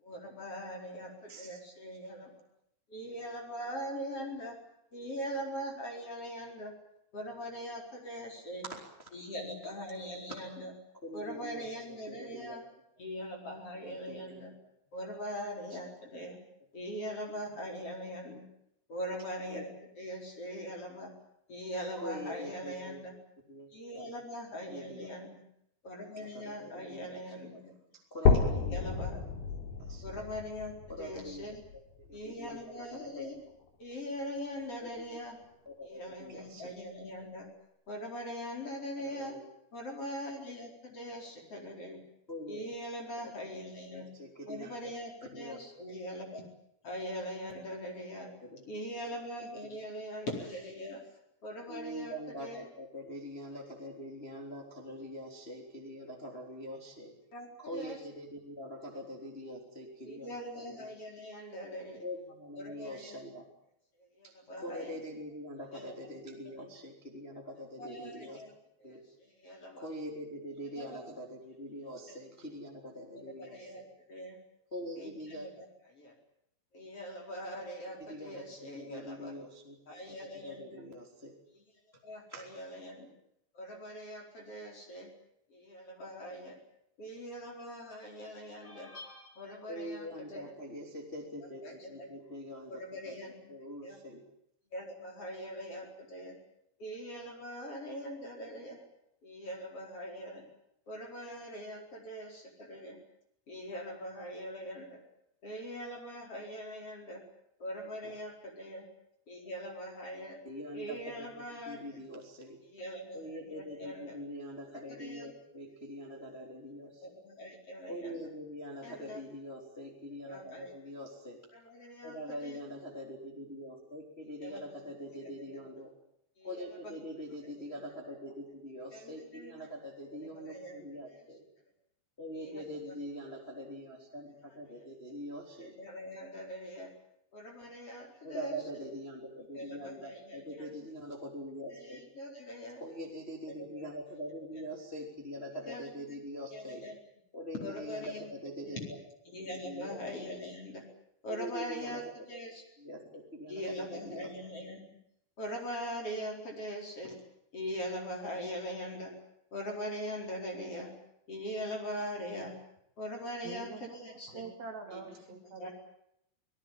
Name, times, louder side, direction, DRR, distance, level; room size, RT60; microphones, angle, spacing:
voice 1, 0.0-2.4 2.9-4.6 4.9-6.7 7.1-8.7 9.1-10.7 11.1-12.6 13.0-14.5 14.9-16.4 16.7-18.5 18.9-21.1 21.5-23.2 23.7-25.4 25.8-27.8 28.6-29.2 29.5-29.6 30.0-31.6 32.1-33.4 33.8-35.4 35.8-37.5 37.9-39.4 39.7-42.0 42.5-44.1 44.5-46.5 46.8-48.3 48.7-51.0 51.4-52.6 53.5-53.9 57.3-58.1 58.9-59.1 60.1-62.1 62.6-63.2 64.0-65.0 65.7-66.1 66.5-66.8 67.8-68.5 68.8-69.9 70.8-71.1 72.1-72.2 73.2-73.8 74.1-74.4 75.0-76.1 76.7-79.3 79.9-80.8 81.5-81.6 82.0-83.1 83.5-85.1 85.5-86.6 87.0-90.5 91.1-92.1 92.7-93.5 93.8-94.0 94.7-96.4 96.8-98.8 99.2-100.5 100.9-103.0 103.5-105.0 105.4-107.2 107.6-108.9 109.3-110.4 110.7-112.0 112.6-114.2 114.7-115.3 117.0-118.3 118.8-119.2 119.9-120.7 121.5-122.6 124.4-125.6 126.4-126.9 127.4-127.8 128.9-129.7 130.2-131.2 132.3-133.0 134.4-134.8 135.6-136.9 137.3-138.6 139.5-140.7 141.7-142.8 143.5-143.9 144.5-144.6 145.6-146.2 146.5-147.0 147.5-148.3 148.6-148.8 149.3-150.9 151.2-152.6 153.5-154.8 155.4-157.2 157.5-159.1 159.5-160.9 161.3-162.6 163.0-164.5 164.9-165.0 165.4-165.7, equal, 30° left, 1 dB, 5.0 m, -42 dB
voice 2, 11.0-12.6 13.9-14.3 19.5-19.6 22.0-23.0 23.5-23.7 23.9-24.0 24.7-25.1 26.2-27.5 28.1-29.0 29.8-30.0 30.9-31.5 32.1-33.4 34.8-35.0 35.6-36.7 39.0-39.4 42.3-42.6 43.9-44.8 45.2-45.6 48.5-48.6 51.7-57.1 57.7-60.3 60.5-60.9 62.0-63.5 64.6-68.4 68.8-69.0 69.8-73.9 74.7-75.5 78.0-79.8 80.4-81.3 82.3-82.5 89.7-92.7 93.0-93.1 93.5-94.2 108.0-108.1 110.4-111.3 111.7-112.6 113.1-117.1 117.9-121.4 122.0-125.9 126.4-131.4 132.2-135.7 138.2-142.0 142.8-146.8 147.3-148.8 149.5-150.2 151.3-152.0 152.8-154.3, equal, 15° left, 0 dB, 3.1 m, -43 dB
sound 1, 28.3-32.3 32.8-32.9 33.5-33.6 33.9-34.0 34.8-34.9, left 5 dB, 60° left, 5.0 m, -30 dB
voice 3, 163.4-165.7, right 5 dB, 55° right, 3 dB, 4.0 m, -45 dB
26.0 x 18.5 x 9.0 m, 0.77 s
omnidirectional pair, 5.4 m